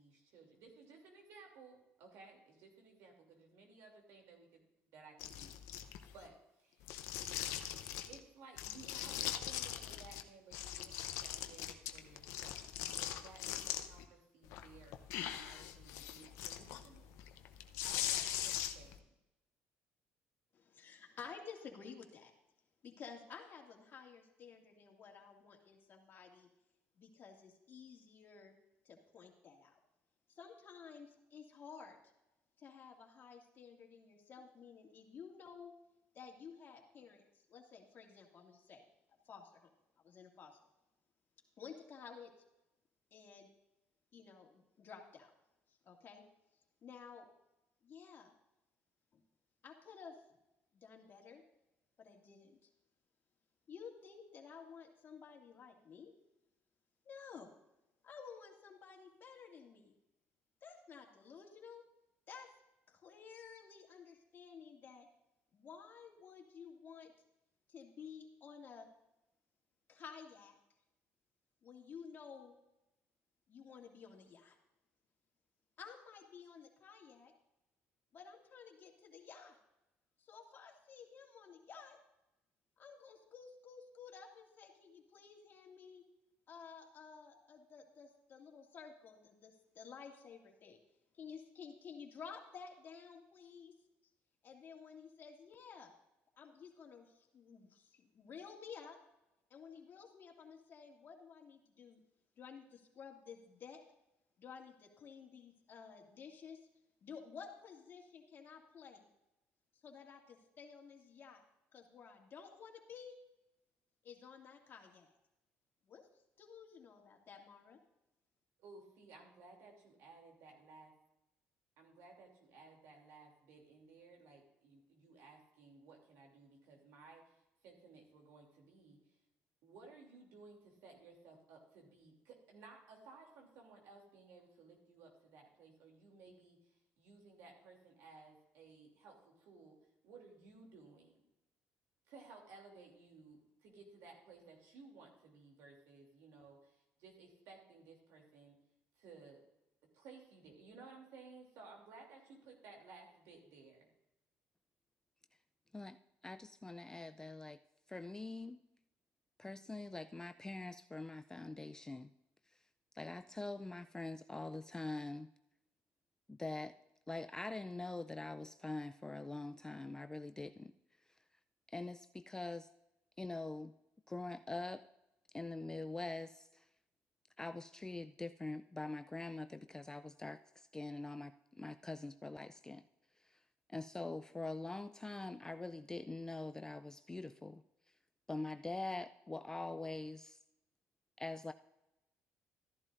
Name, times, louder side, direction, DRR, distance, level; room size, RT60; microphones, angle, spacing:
voice 1, 0.0-4.6 4.9-6.8 8.1-12.6 13.0-17.3 17.8-19.1 118.6-120.9 121.8-129.0 129.6-139.8 140.0-141.2 142.1-148.6 149.0-149.4 149.9-153.9, right 4 dB, 80° right, 1 dB, 3.0 m, -58 dB
sound 1, 5.2-6.2 6.8-8.2 8.6-10.2 10.5-14.0 14.4-19.0, left 11 dB, 85° left, 0.7 m, -41 dB
voice 2, 20.5-22.3 22.8-26.5 27.0-28.5 28.8-29.8 30.3-32.0 32.6-35.7 36.1-38.9 39.2-39.7 40.0-40.6 41.6-42.3 43.1-43.5 44.1-45.3 45.7-46.2 46.8-47.3 47.8-48.4 49.1-49.2 49.6-50.2 50.8-51.4 52.0-52.7 53.7-56.1 57.1-57.5 58.0-59.9 60.6-61.8 62.3-62.5 62.9-65.1 65.5-67.1 67.7-68.9 69.9-70.6 71.6-72.6 73.5-74.6 75.8-77.3 78.1-79.6 80.2-82.0 82.8-86.0 86.5-90.8 91.1-93.7 94.4-95.9 96.4-99.0 99.5-102.0 102.4-103.8 104.4-106.7 107.0-109.1 109.8-111.4 111.7-113.2 114.0-115.1 115.9-116.0 116.4-117.8, left 6 dB, 50° left, 1 dB, 2.3 m, -53 dB
voice 3, 156.2-157.6 157.9-158.6 159.4-162.1 162.9-165.3 166.3-166.7 167.1-170.7 171.7-172.7 173.2-173.7 174.1-174.8 175.3-176.6 177.4-181.3 181.6-182.8 183.3-183.4 183.7-187.6 188.3-190.4 191.2-191.5, left 2 dB, 15° left, 9 dB, 0.4 m, -44 dB
14.5 x 11.0 x 2.6 m, 0.93 s
cardioid pair, 100°, 5 cm